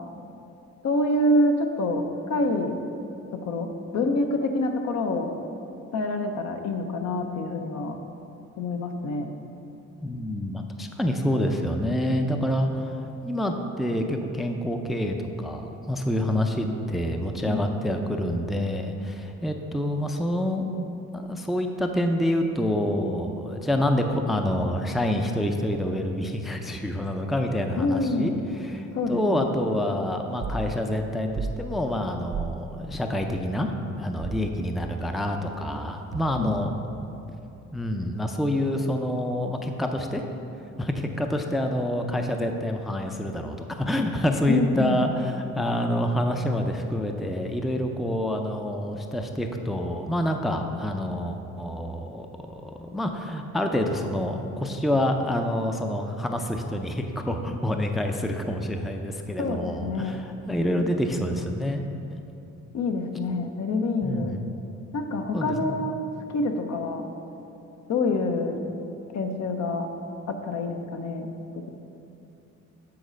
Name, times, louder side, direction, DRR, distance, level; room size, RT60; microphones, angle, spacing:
voice 1, 0.8-2.7 3.4-5.3 5.9-8.0 8.6-9.3 17.5-17.6 27.8-28.4 28.9-29.5 36.4-36.5 44.5-45.0 59.4-60.2 60.8-60.9 62.7-64.3 64.9-66.0 66.3-67.1 67.9-68.6 69.1-69.9 70.3-71.3, left 2 dB, 60° left, 5 dB, 0.8 m, -26 dB
voice 2, 10.0-20.7 21.1-33.7 34.0-36.7 37.7-40.2 40.8-61.8 64.0-64.5 65.3-65.7, left 1 dB, ahead, 4 dB, 0.4 m, -27 dB
sound 1, 30.4-30.7 31.3-31.6 32.3-32.6 34.2-34.5 36.1-36.6, right 4 dB, 65° right, 0.6 m, -33 dB
8.7 x 4.1 x 5.1 m, 2.8 s
cardioid pair, 90°, 30 cm